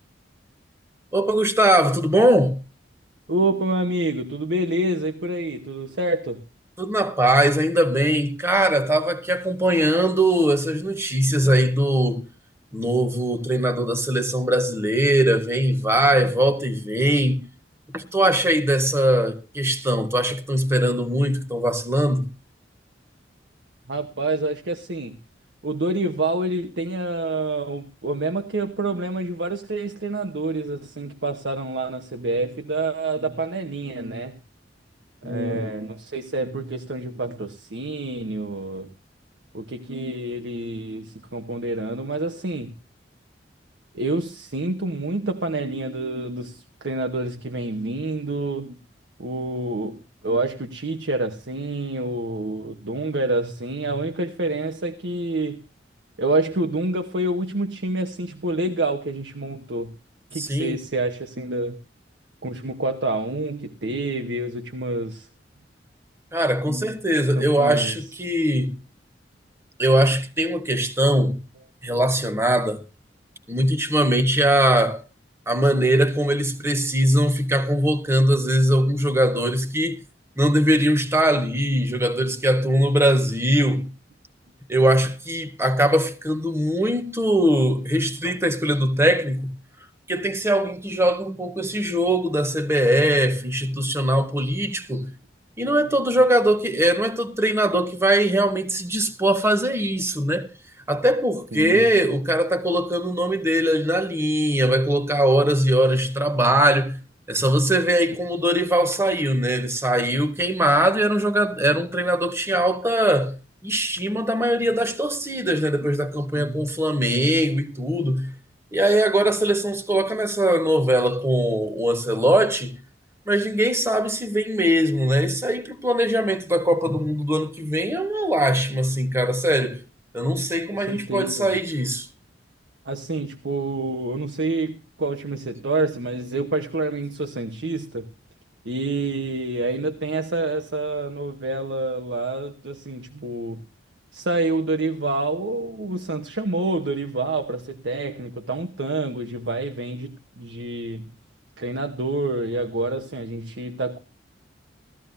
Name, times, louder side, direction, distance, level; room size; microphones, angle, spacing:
voice 1, 1.1-2.6 6.8-12.3 12.7-17.4 17.9-22.3 35.2-35.7 60.3-60.8 66.3-68.7 69.8-71.4 71.8-72.8 73.5-75.0 75.5-80.0 80.4-83.9 84.7-89.5 90.1-95.1 95.6-100.5 100.9-107.0 107.3-113.4 113.6-118.3 118.7-122.8 123.3-129.8 130.1-132.1, right 1 dB, 15° right, 1.4 m, -21 dB
voice 2, 3.3-6.4 23.9-25.2 25.6-34.4 35.2-38.9 39.5-42.7 43.9-48.8 49.2-55.6 56.2-60.0 60.3-61.8 62.4-65.3 66.7-67.0 67.3-68.0 71.9-72.0 95.6-96.0 101.5-101.8 116.3-116.7 130.7-131.5 132.8-138.1 138.6-143.6 144.1-151.1 151.6-154.0, right 2 dB, 80° right, 1.0 m, -27 dB
17.5 x 14.0 x 2.7 m
head